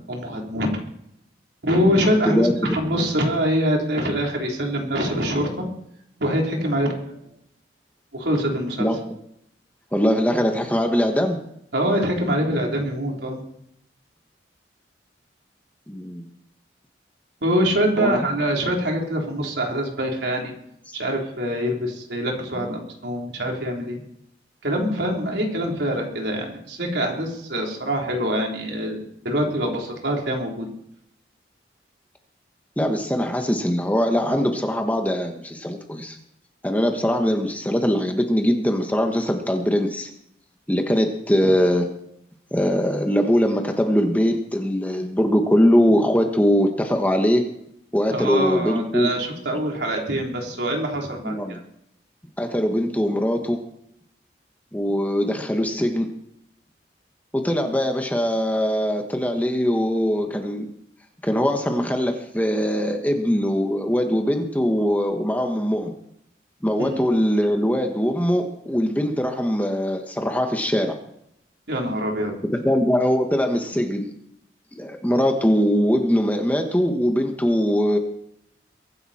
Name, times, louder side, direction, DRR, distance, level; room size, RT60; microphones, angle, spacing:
voice 1, 0.1-0.8 1.6-5.7 6.2-6.9 8.1-8.9 11.7-13.4 17.4-20.5 20.9-24.0 24.6-30.7 41.4-41.5 48.1-51.6 66.8-66.9 71.7-72.4, equal, 70° right, 0 dB, 3.7 m, -24 dB
voice 2, 9.9-11.4 15.9-16.3 18.0-18.2 32.8-36.2 36.6-40.1 40.7-41.9 42.5-47.5 47.9-49.1 51.2-51.6 52.4-53.6 54.7-56.1 57.3-60.7 61.2-65.9 66.6-71.0 72.5-74.1 74.7-78.0, equal, 10° left, 4 dB, 1.2 m, -21 dB
23.0 x 11.0 x 4.3 m, 0.76 s
head